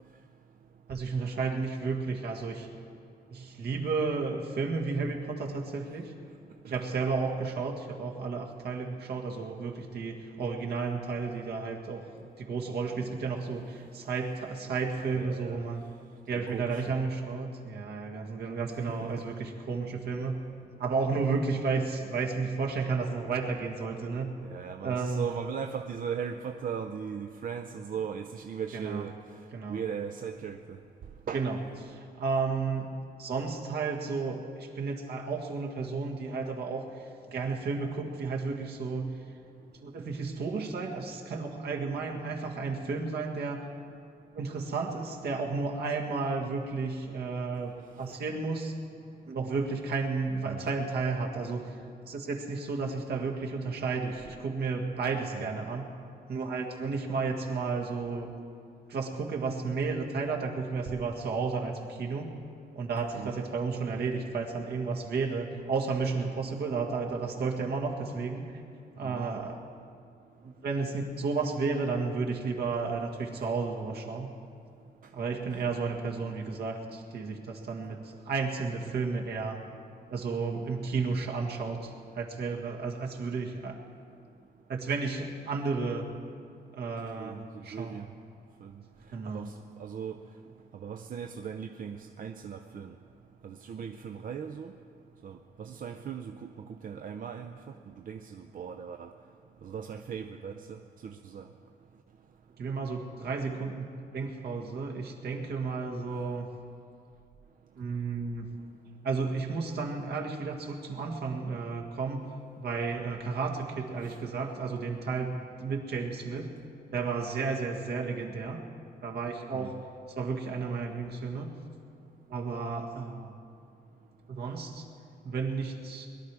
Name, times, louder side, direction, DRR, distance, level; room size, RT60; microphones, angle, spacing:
voice 1, 0.9-2.7 3.3-6.1 6.7-15.8 16.3-20.4 20.8-24.3 24.8-25.3 28.7-29.0 29.5-29.8 31.3-31.6 31.9-32.9 33.2-39.2 39.8-43.6 44.3-48.8 49.3-51.8 52.1-55.9 56.3-58.3 58.9-62.3 62.8-68.4 69.0-69.6 70.4-74.3 75.1-79.6 80.1-83.8 84.7-86.0 86.7-87.4 87.6-88.0 89.1-89.5 102.6-106.5 107.8-108.5 109.0-112.3 112.6-116.5 116.9-118.6 119.0-119.7 120.1-121.5 122.3-123.3 124.3-124.9 125.2-126.1, right 4 dB, 75° right, 0 dB, 1.8 m, -32 dB
voice 2, 14.9-15.7 16.3-16.8 18.7-19.2 24.5-29.1 29.7-30.8 31.3-31.5 48.1-48.2 50.4-50.7 55.3-55.6 63.1-63.4 69.0-69.2 73.4-73.5 75.5-75.6 80.5-80.6 87.1-88.1 88.6-88.7 89.3-89.5 89.8-90.2 90.8-92.9 93.4-94.7 95.2-97.6 98.1-99.1 99.6-101.5 114.0-114.2 119.5-119.8, right 7 dB, 55° right, 6 dB, 0.5 m, -38 dB
21.5 x 12.0 x 4.8 m, 2.4 s
wide cardioid pair, 165°, 17 cm